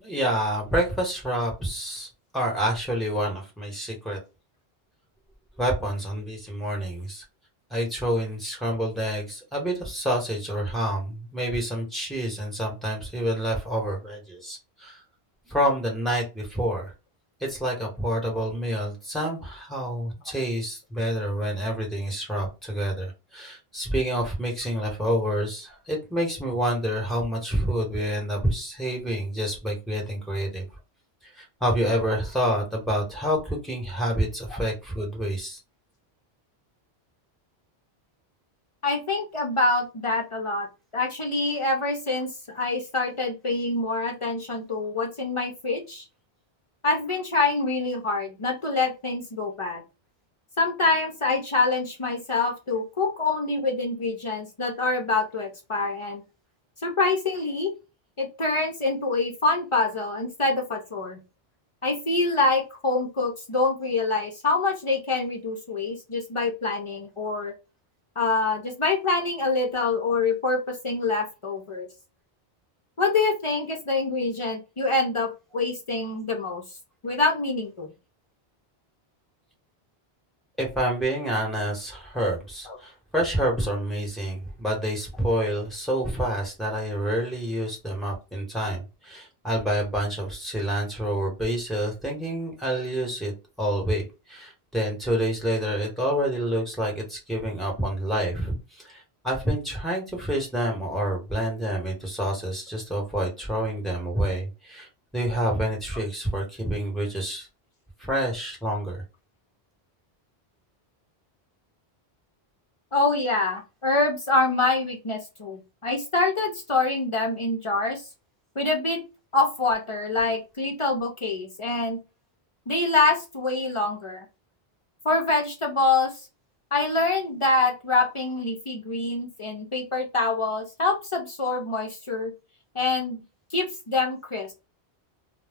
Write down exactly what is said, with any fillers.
Yeah, breakfast wraps are actually one of my secret weapons on busy mornings. I throw in scrambled eggs, a bit of sausage or ham, maybe some cheese, and sometimes even leftover veggies from the night before. It's like a portable meal. Somehow tastes better when everything is wrapped together. Speaking of mixing leftovers, it makes me wonder how much food we end up saving just by getting creative. Have you ever thought about how cooking habits affect food waste? I think about that a lot. Actually, ever since I started paying more attention to what's in my fridge, I've been trying really hard not to let things go bad. Sometimes I challenge myself to cook only with ingredients that are about to expire, and surprisingly, it turns into a fun puzzle instead of a chore. I feel like home cooks don't realize how much they can reduce waste just by planning or uh, just by planning a little or repurposing leftovers. What do you think is the ingredient you end up wasting the most without meaning to? If I'm being honest, herbs. Fresh herbs are amazing, but they spoil so fast that I rarely use them up in time. I'll buy a bunch of cilantro or basil thinking I'll use it all week. Then two days later, it already looks like it's giving up on life. I've been trying to freeze them or blend them into sauces just to avoid throwing them away. Do you have any tricks for keeping bridges fresh longer? Oh yeah, herbs are my weakness too. I started storing them in jars with a bit of water like little bouquets and they last way longer. For vegetables, I learned that wrapping leafy greens in paper towels helps absorb moisture and keeps them crisp.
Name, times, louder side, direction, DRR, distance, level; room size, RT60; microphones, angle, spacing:
voice 1, 0.0-2.1 2.3-4.2 5.6-7.2 7.7-15.0 15.5-16.9 17.4-30.6 31.3-35.6 80.6-104.9 105.1-107.5 108.0-109.0, equal, ahead, -2 dB, 1.0 m, -28 dB
voice 2, 38.8-40.7 40.9-46.0 46.8-49.8 50.6-56.2 56.8-57.7 58.2-61.2 61.8-67.5 68.2-71.9 73.0-76.6 77.0-77.9 112.9-118.1 118.6-119.0 119.3-122.0 122.7-124.3 125.0-126.1 126.7-132.3 132.7-133.2 133.5-134.5, left 3 dB, 40° left, 2 dB, 0.5 m, -25 dB
2.2 x 2.1 x 3.4 m, 0.28 s
omnidirectional pair, 1.1 m